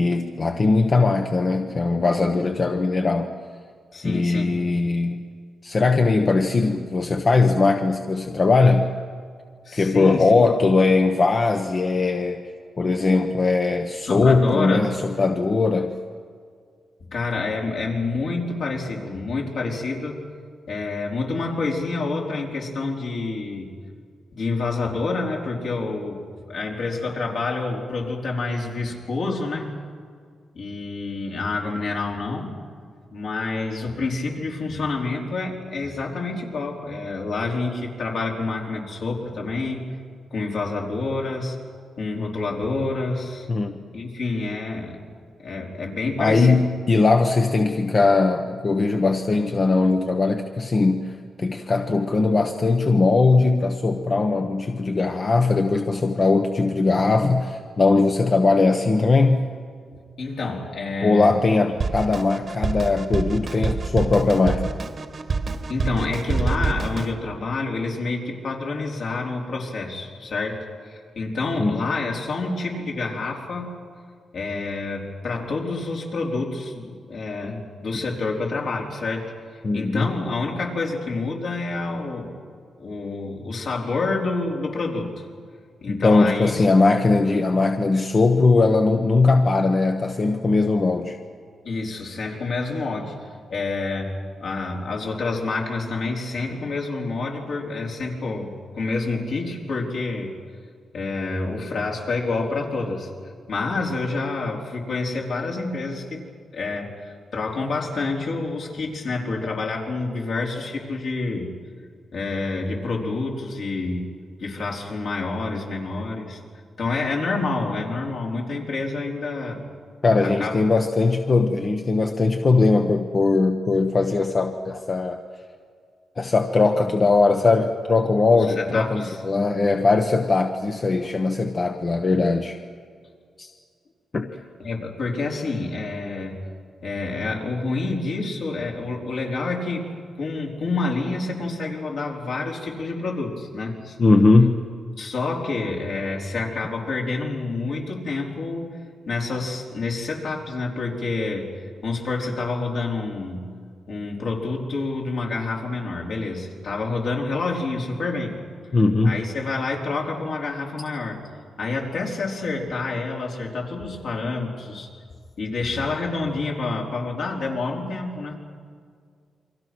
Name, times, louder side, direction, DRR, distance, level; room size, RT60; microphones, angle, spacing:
voice 1, 0.0-3.3 4.0-5.2 5.6-8.9 9.7-12.4 12.8-15.9 43.5-43.9 46.2-59.5 61.0-64.7 71.6-71.9 79.6-80.1 85.9-91.2 120.0-125.2 126.2-132.6 133.4-133.5 134.1-134.2 144.0-144.6 158.7-159.2, left 3 dB, 35° left, 5 dB, 1.1 m, -20 dB
voice 2, 3.9-4.6 9.6-10.5 14.0-14.9 17.1-20.2 20.7-23.7 24.3-29.7 30.5-32.6 33.1-39.8 40.3-41.6 42.0-43.5 43.9-45.0 45.4-46.6 60.2-61.3 65.7-73.7 74.3-82.3 82.8-85.1 85.8-86.5 91.6-93.2 93.5-100.3 100.9-103.1 103.5-106.2 106.5-111.5 112.1-114.1 114.4-116.4 116.8-119.6 120.2-120.5 128.3-129.2 134.6-136.4 136.8-144.0 145.0-148.8 149.1-151.5 151.8-153.5 153.9-158.3 159.0-161.2 161.6-164.9 165.4-168.4, left 3 dB, 60° left, -1 dB, 4.5 m, -28 dB
Drum kit, 61.8-67.1, right 4 dB, 35° right, 1.4 m, -27 dB
29.0 x 24.5 x 6.3 m, 2.1 s
wide cardioid pair, 145°, 0 cm